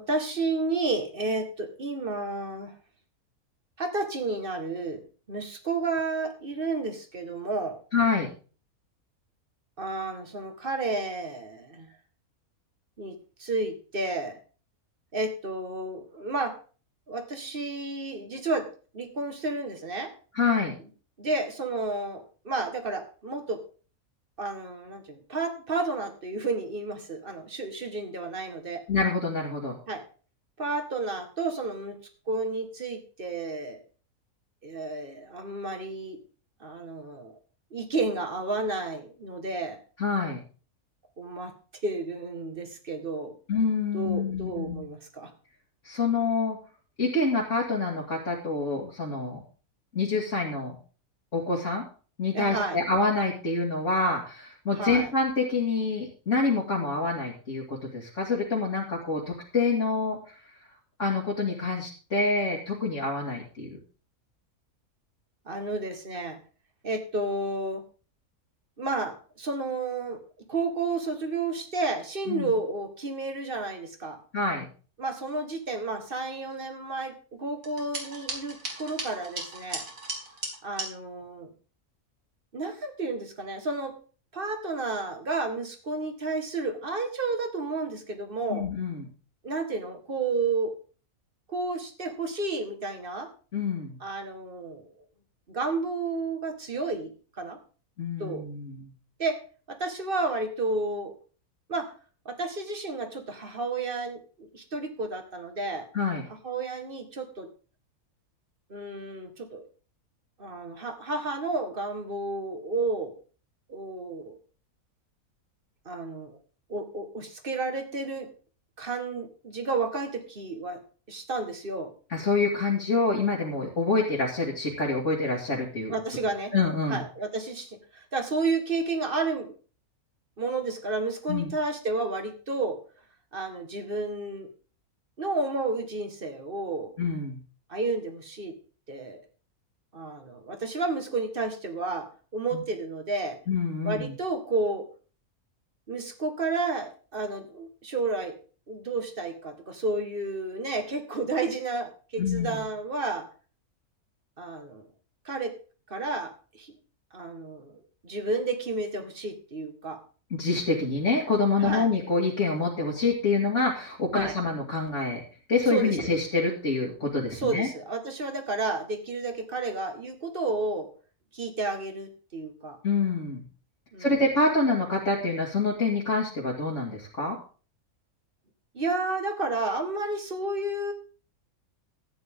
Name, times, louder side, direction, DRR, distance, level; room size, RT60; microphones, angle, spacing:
voice 1, 0.0-2.7 3.8-5.0 5.3-7.8 9.8-11.9 13.0-13.1 13.4-14.4 15.1-16.5 17.1-18.7 18.9-20.1 21.2-23.6 24.4-28.8 29.9-30.0 30.6-32.0 32.3-33.8 34.6-36.2 36.6-37.3 37.7-39.8 41.2-41.5 41.8-43.4 43.9-45.3 52.3-52.8 54.7-55.1 65.5-66.4 66.8-67.8 68.8-70.2 70.5-74.2 75.0-79.8 80.6-81.5 82.5-83.9 84.3-88.7 89.4-90.7 91.5-93.3 94.0-94.9 95.5-97.6 98.2-98.5 99.2-99.4 99.7-101.1 101.7-101.9 102.3-105.9 106.4-107.5 108.7-109.6 110.4-113.2 113.7-114.4 115.9-116.4 116.7-118.3 118.8-120.8 121.1-121.9 125.9-126.5 126.9-129.6 130.4-132.8 133.3-134.5 135.2-136.9 137.7-138.5 138.9-139.2 139.9-142.1 142.3-143.4 143.8-144.9 145.9-148.4 148.7-153.3 154.4-154.8 155.3-155.5 155.9-156.7 157.1-160.0 161.6-161.9 164.1-164.3 165.7-165.9 167.3-170.9 171.3-172.8 173.9-174.2 178.7-180.9, right 3 dB, 40° right, 6 dB, 1.8 m, -31 dB
voice 2, 7.9-8.3 20.3-20.7 28.9-29.8 40.0-40.4 43.5-44.8 45.8-46.6 47.0-49.4 49.9-50.8 51.3-51.8 52.2-60.4 61.0-63.8 72.3-72.5 74.3-74.7 88.5-89.1 93.5-94.0 98.0-98.9 105.9-106.2 122.1-125.9 126.5-127.0 131.3-131.5 137.0-137.4 142.5-142.6 143.5-144.1 152.2-152.6 160.3-165.2 165.5-167.7 172.8-173.5 174.0-177.4, left 3 dB, 55° left, -4 dB, 2.5 m, -27 dB
sound 1, 77.6-80.9, right 2 dB, 65° right, 3.0 m, -36 dB
14.0 x 9.4 x 3.7 m, 0.38 s
omnidirectional pair, 1.5 m